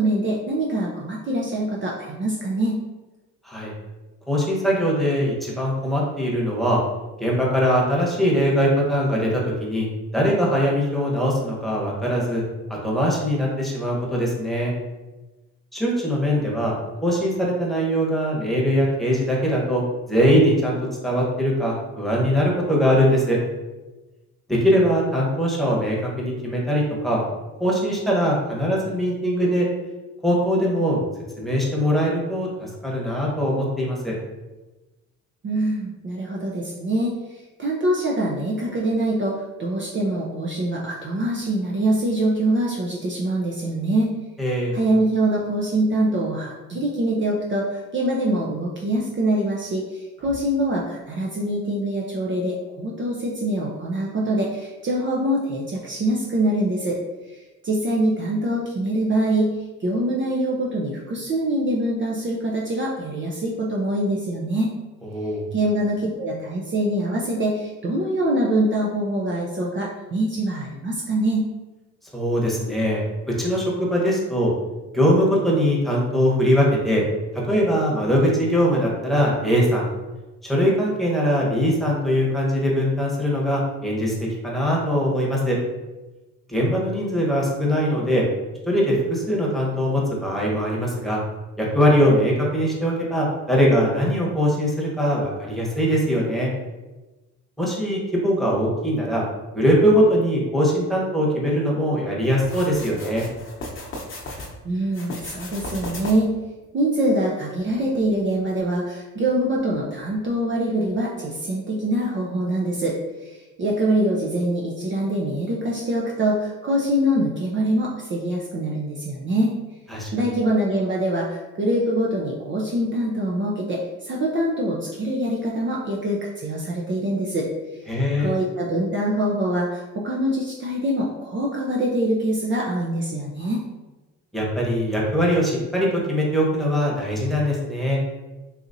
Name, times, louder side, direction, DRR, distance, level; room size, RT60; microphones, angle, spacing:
voice 1, 0.0-2.8 35.4-44.1 44.7-57.0 57.3-57.4 57.6-59.5 59.8-64.7 65.5-71.5 104.6-106.3 106.7-119.5 120.1-127.5 128.2-133.6, right 1 dB, 40° right, -3 dB, 0.6 m, -24 dB
voice 2, 4.3-6.8 7.2-9.9 10.1-12.4 12.7-14.7 15.7-16.8 17.0-19.8 20.1-20.8 21.0-23.4 24.5-27.2 27.6-29.7 30.2-31.0 31.4-34.2 44.4-44.7 65.0-65.5 72.1-74.5 74.9-77.0 77.3-79.9 80.4-84.1 84.4-85.6 86.5-88.2 88.7-91.2 91.6-96.5 97.6-99.2 99.5-103.2 119.9-120.1 127.9-128.3 134.3-138.0, equal, ahead, -4 dB, 1.1 m, -21 dB
sound 1, 102.4-104.5 104.9-106.4, left 1 dB, 45° left, 0.9 m, -35 dB
4.0 x 2.8 x 2.6 m, 1.1 s
cardioid pair, 90°, 30 cm